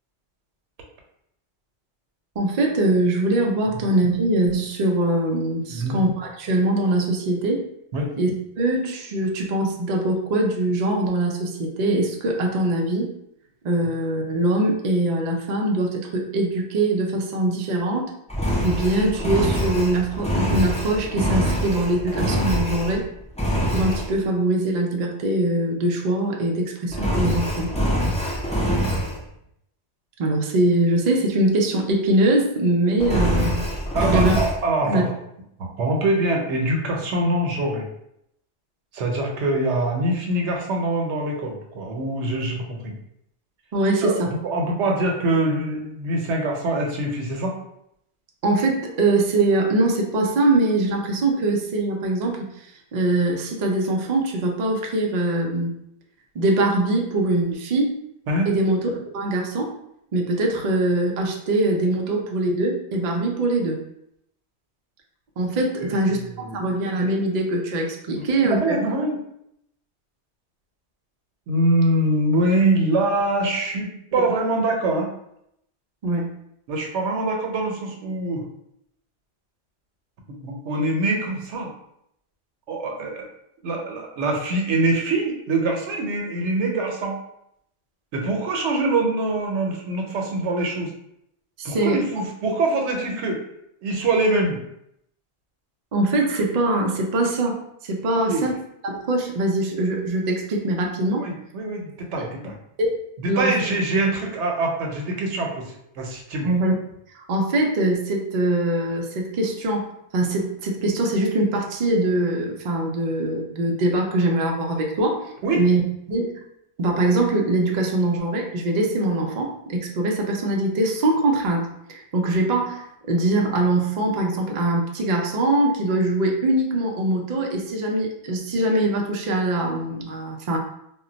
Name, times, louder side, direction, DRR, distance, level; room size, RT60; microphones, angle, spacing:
voice 1, 2.4-7.6 8.2-8.3 8.6-13.1 13.6-18.1 18.6-23.1 23.7-27.7 30.2-33.6 34.1-34.4 34.9-35.0 43.7-44.4 48.4-52.5 52.9-55.7 56.4-58.0 58.5-59.7 60.1-63.8 65.4-66.2 66.5-68.8 76.0-76.3 91.6-92.0 95.9-98.5 98.8-101.2 102.2-102.3 102.8-102.9 103.3-103.5 106.4-106.7 107.3-115.3 115.6-115.8 116.1-116.3 116.8-130.6, right 2 dB, 55° right, 1 dB, 0.5 m, -22 dB
Engine, 18.3-23.0 23.4-24.1 26.9-29.2 33.0-34.6, equal, 10° left, 0.3 m, -24 dB
voice 2, 33.9-35.0 35.6-37.9 38.9-42.9 44.0-47.5 58.3-58.5 65.8-66.6 68.2-69.2 71.5-75.1 76.7-78.4 80.4-81.7 82.7-83.3 83.6-87.2 88.1-90.9 91.6-93.4 93.8-94.6 98.3-98.5 101.2-102.5 103.2-106.5 115.4-115.6, right 2 dB, 90° right, 1 dB, 1.0 m, -24 dB
2.2 x 2.1 x 3.7 m, 0.77 s
omnidirectional pair, 1.1 m